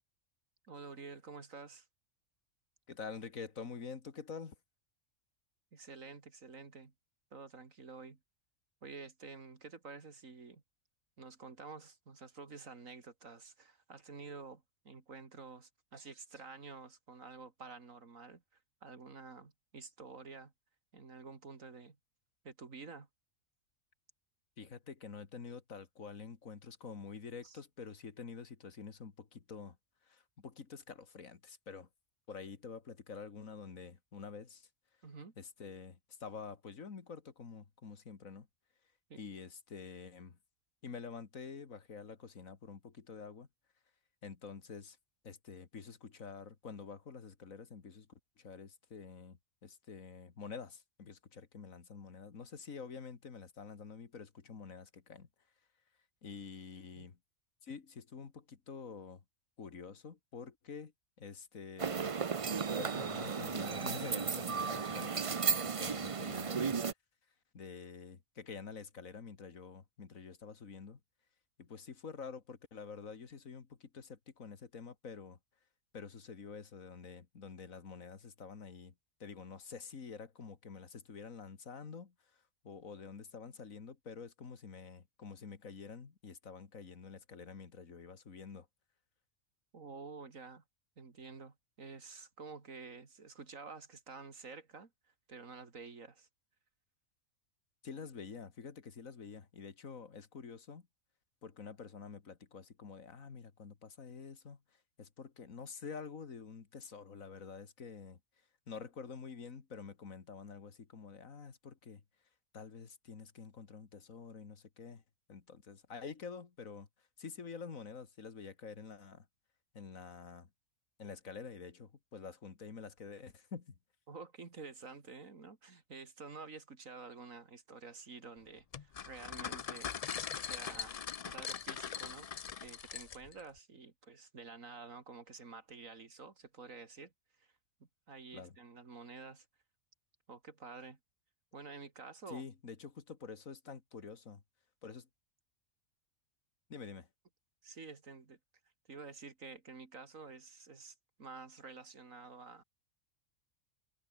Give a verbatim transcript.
Hola Uriel, ¿cómo estás? ¿Qué tal, Enrique? ¿Todo muy bien? ¿Tú qué tal? Excelente, excelente. Todo tranquilo hoy. Oye, este, ¿qué te parece si nos contamos nuestras propias anécdotas? ¿Has tenido encuentros así extraños con algo paranormal? ¿Alguna historia en algún punto de, de tu vida? Fíjate que no he tenido tal cual encuentros como muy directos, pero sí he tenido situaciones un poquito, un poquito escalofriantes, pero por ahí te voy a platicar alguna donde una vez, Ujú, este, estaba pues yo en mi cuarto como, como siempre, ¿no? sí. Y este, y me levanté, bajé a la cocina por un poquito de agua. Entonces, este, empiezo a escuchar, cuando bajo las escaleras, empiezo a escuchar, este, este, monedas. Empiezo a escuchar que me lanzan monedas. No sé si obviamente me la estaban lanzando a mí, pero escucho monedas que caen. Y sí, sí estuvo un poquito curioso porque, este, las primeras monedas como que no, no se veía la persona, de que caían a la escalera mientras yo, mientras yo estaba subiendo. Y pues sí fue raro porque la verdad yo sí soy un poquito escéptico en ese tema, pero, pero sucedió eso de donde, donde las monedas estaban ahí. Te digo, no sé si era como que me las estuvieran lanzando o, o de dónde estaban saliendo, pero es como si me, como si me cayeran y estaban cayendo en la escalera mientras yo iba subiendo. Oh, ya, entiendo. Es como que s- escuchabas que estaban cerca, pero no las veías. Sí las veía, fíjate que sí las veía. Y de hecho es curioso porque una persona me platicó así como de, ah, mira, cuando pasa eso es porque no sé algo de un tesoro. La verdad es que no recuerdo muy bien, pero me comentaban algo así como de, ah, es porque tal vez tienes que encontrar un tesoro y no sé qué. Entonces ahí quedó, pero sí, sí veía las monedas, sí las veía caer en la, en la, en la escalera y de hecho pues las junté y me las quedé. Oh, qué interesante, ¿eh? ¿No? Esto no había escuchado alguna historia así donde realmente sea pues algo físico, ¿no? Que, que te encuentras y pues de la nada, ¿no? Como que se materializó, se podría decir. Ahí Claro. están las monedas. Oh, qué padre. Bueno, en mi caso, Sí, de hecho justo por eso es tan curioso. Por eso es... Dime, dime. sí, este, te, te iba a decir que, que en mi caso es, es más relacionado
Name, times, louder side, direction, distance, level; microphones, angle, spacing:
voice 1, 0.7-1.9 5.7-6.9 7.3-8.2 8.8-10.6 11.2-18.4 18.8-20.5 20.9-22.0 22.4-23.1 27.4-27.6 35.0-35.4 39.1-39.2 57.0-57.1 89.7-90.6 91.0-94.9 95.3-96.3 124.1-129.9 130.4-130.9 131.3-132.3 132.6-137.1 137.4-137.5 137.8-139.5 140.3-141.0 141.5-142.4 147.6-148.4 148.9-152.6, right 4 dB, 75° right, 2.8 m, -50 dB
voice 2, 2.9-4.6 24.6-29.8 30.0-31.9 32.3-34.7 35.4-38.5 39.2-40.4 40.8-43.5 44.2-45.0 45.2-55.3 56.2-57.2 57.6-59.2 59.6-60.9 61.2-62.1 62.8-66.8 67.5-71.0 71.6-75.4 75.9-78.9 79.2-88.7 97.8-100.9 101.4-108.2 108.7-112.0 112.5-115.0 115.3-116.9 117.2-119.3 119.7-120.5 121.0-123.8 138.3-138.5 142.3-144.4 144.8-145.1 146.7-147.1, left 5 dB, 80° left, 2.3 m, -48 dB
sound 1, 61.8-66.9, right 6 dB, 35° right, 0.5 m, -35 dB
sound 2, 128.7-133.4, left 7 dB, 50° left, 0.4 m, -41 dB
omnidirectional pair, 1.4 m